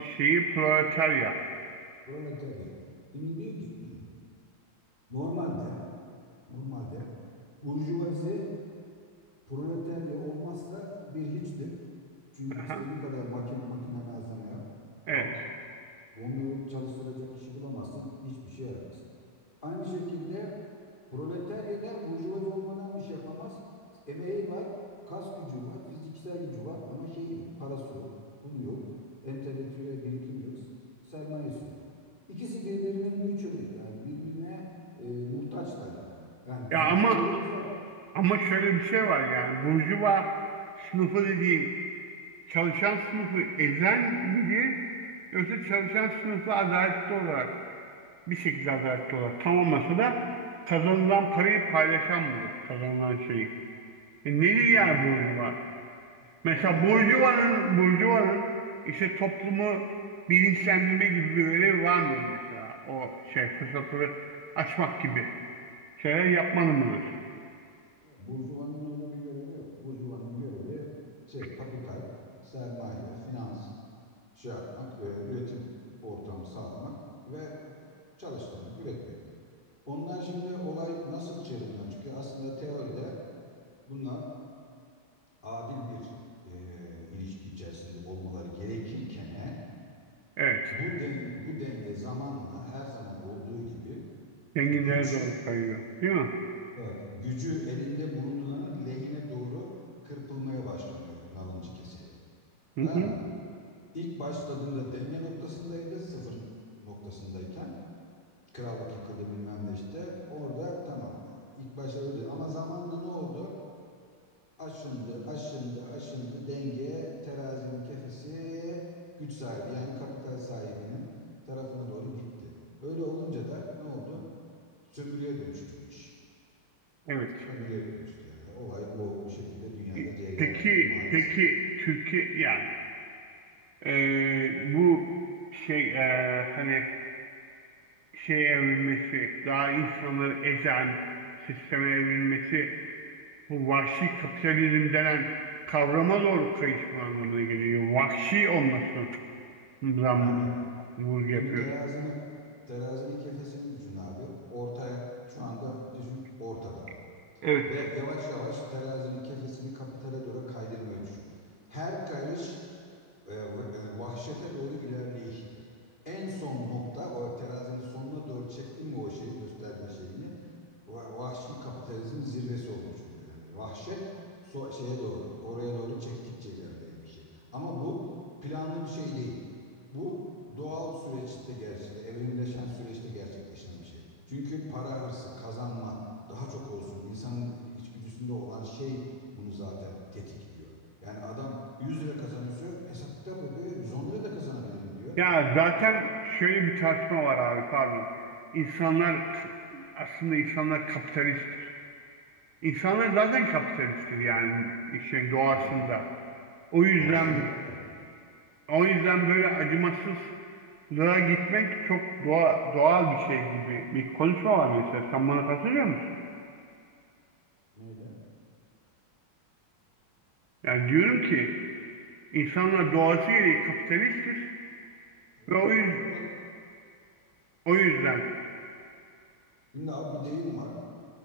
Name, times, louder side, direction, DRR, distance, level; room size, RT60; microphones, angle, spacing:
voice 1, 0.0-1.4 12.7-12.8 15.1-15.3 36.7-37.3 38.2-40.3 40.8-41.7 42.5-44.8 45.3-47.5 48.3-50.2 50.7-53.5 54.3-55.6 56.4-58.4 58.9-59.9 60.3-64.2 64.6-65.4 66.0-67.2 90.4-90.8 94.6-96.3 102.8-103.1 127.1-127.3 130.0-130.1 130.4-132.7 133.8-135.1 135.5-136.9 138.1-141.0 141.4-142.9 143.5-145.3 145.7-149.2 149.8-150.4 151.0-151.7 157.4-157.7 195.2-198.1 198.5-201.8 202.6-206.1 206.7-207.5 208.7-210.3 210.9-216.1 220.6-221.6 222.3-224.5 225.5-226.0 227.7-228.3, right 6 dB, 70° right, 5 dB, 2.0 m, -26 dB
voice 2, 2.1-2.7 3.1-4.0 5.1-5.8 6.5-7.1 7.6-8.4 9.5-11.8 12.3-14.6 15.1-15.4 16.1-19.0 19.6-20.5 21.1-23.6 24.1-24.7 25.1-28.1 28.4-28.8 29.2-30.5 31.1-31.8 32.3-34.6 35.0-37.7 54.8-55.2 56.5-57.3 68.0-70.9 71.3-72.0 72.4-73.7 74.4-75.6 76.0-76.9 77.3-77.9 78.2-79.1 79.9-83.1 83.9-84.3 85.4-86.1 86.4-89.5 90.7-94.0 94.7-95.2 96.7-99.7 100.0-102.1 102.8-103.2 103.9-106.4 106.8-107.7 108.5-111.2 111.6-113.5 114.6-118.8 119.2-121.1 121.4-122.5 122.8-124.2 124.9-126.1 127.5-131.1 150.1-150.5 151.3-152.2 152.7-155.0 155.3-156.9 157.7-161.2 161.7-162.6 163.2-165.6 166.0-170.3 170.9-174.0 174.4-177.2 177.5-178.0 178.4-179.4 179.9-180.2 180.5-184.0 184.3-186.0 186.3-189.0 189.3-190.7 191.0-195.2 205.5-205.8 206.9-207.8 217.7-218.2 225.4-225.6 225.9-226.2 229.7-230.7, left 1 dB, 20° left, -3 dB, 4.6 m, -37 dB
24.0 x 19.0 x 5.8 m, 2.3 s
omnidirectional pair, 2.4 m